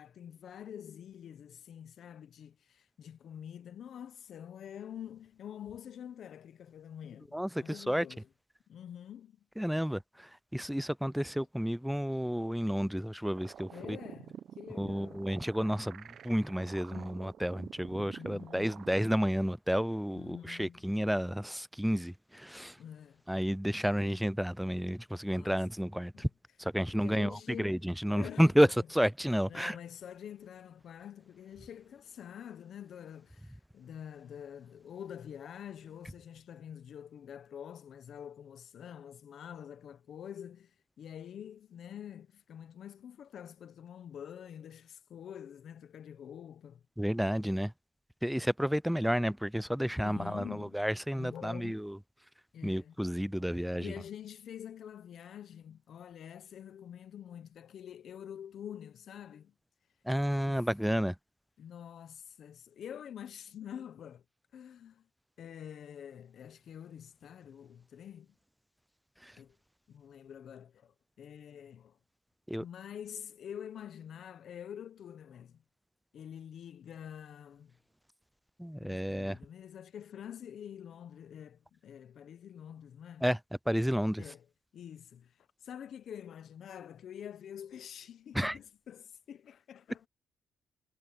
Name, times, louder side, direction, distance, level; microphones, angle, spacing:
voice 1, 0.0-8.3 8.7-9.4 13.7-15.3 16.9-17.3 18.0-18.8 20.1-20.8 22.8-23.2 25.2-25.6 26.1-26.3 26.9-27.8 28.1-28.7 29.5-46.8 50.0-50.8 51.2-51.8 52.5-52.9 53.7-59.5 60.5-60.7 61.6-64.2 64.5-65.1 65.4-68.3 69.4-69.6 69.9-72.0 72.6-75.6 76.1-77.7 78.8-83.2 84.2-84.4 84.7-90.1, left 9 dB, 65° left, 0.9 m, -47 dB
voice 2, 7.3-8.1 9.6-14.0 14.7-22.8 23.3-26.3 26.6-29.8 47.0-47.7 48.2-52.0 52.6-53.9 60.1-61.2 69.2-69.3 72.5-72.6 78.6-79.4 83.2-83.4 83.7-84.2 88.3-88.5, equal, ahead, 0.3 m, -31 dB
sound 1, 13.4-19.0, right 9 dB, 60° right, 0.8 m, -49 dB
cardioid pair, 90°, 0 cm